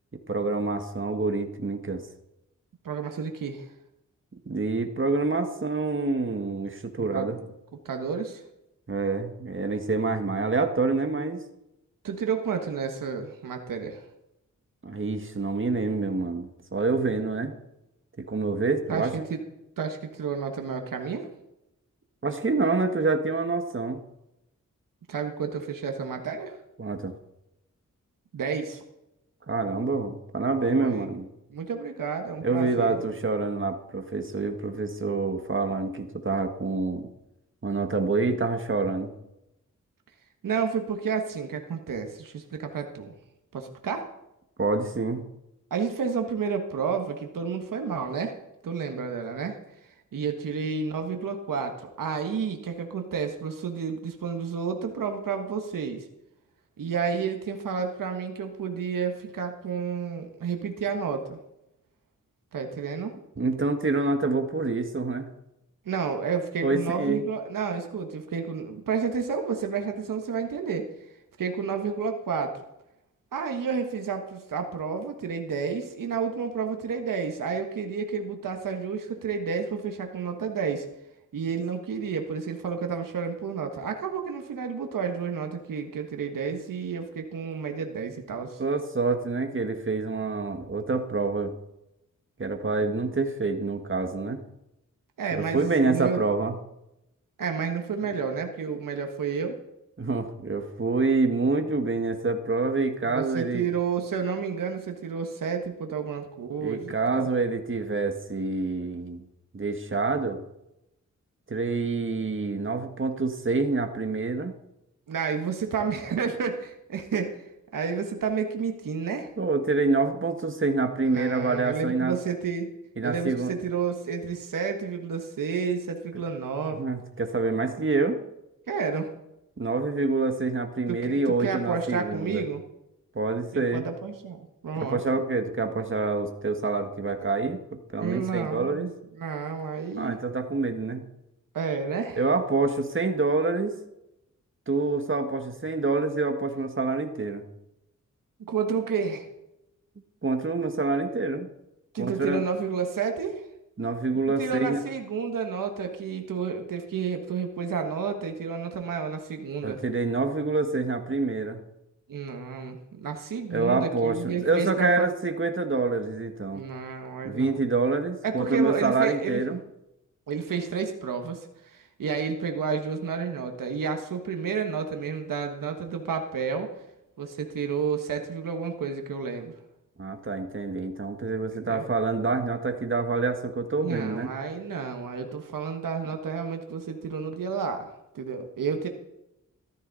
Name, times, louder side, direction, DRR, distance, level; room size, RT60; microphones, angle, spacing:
voice 1, 0.3-2.0 4.5-7.4 8.9-11.4 14.8-17.5 18.2-19.1 22.2-24.0 26.8-27.1 29.5-31.3 32.4-37.1 37.6-39.1 44.6-45.2 63.4-65.3 66.6-67.2 88.6-91.5 92.4-94.4 95.3-96.6 100.0-103.7 106.6-109.2 109.5-110.4 111.5-114.5 119.4-122.2 123.0-123.6 126.8-128.2 129.6-132.4 133.2-133.8 134.7-138.9 140.0-141.0 142.2-143.7 144.7-147.4 150.2-151.5 152.0-152.4 153.8-154.8 159.6-161.6 163.5-166.7 167.2-169.6 180.0-184.3, right 3 dB, 40° right, 6 dB, 1.8 m, -27 dB
voice 2, 2.8-3.7 7.0-7.4 7.8-8.4 12.0-14.0 18.9-19.4 19.8-21.3 25.1-26.5 28.3-28.8 30.6-31.1 31.5-33.0 40.4-43.1 43.5-44.0 45.7-48.3 48.6-49.6 50.1-56.0 56.8-61.4 62.5-63.1 65.8-70.9 71.4-72.6 73.3-80.9 81.3-88.6 95.2-96.2 97.4-99.6 103.0-107.3 115.1-117.3 117.7-119.3 121.1-122.7 123.0-126.8 128.7-129.1 130.9-132.6 133.5-135.0 138.0-138.9 139.2-140.1 141.5-142.2 148.5-149.2 151.9-153.4 154.4-159.8 162.1-165.1 166.5-167.6 168.2-169.6 170.3-176.7 177.2-179.5 181.6-181.8 183.8-188.9, right 6 dB, 90° right, 4 dB, 1.5 m, -30 dB
14.0 x 13.5 x 4.1 m, 0.86 s
cardioid pair, 60°, 32 cm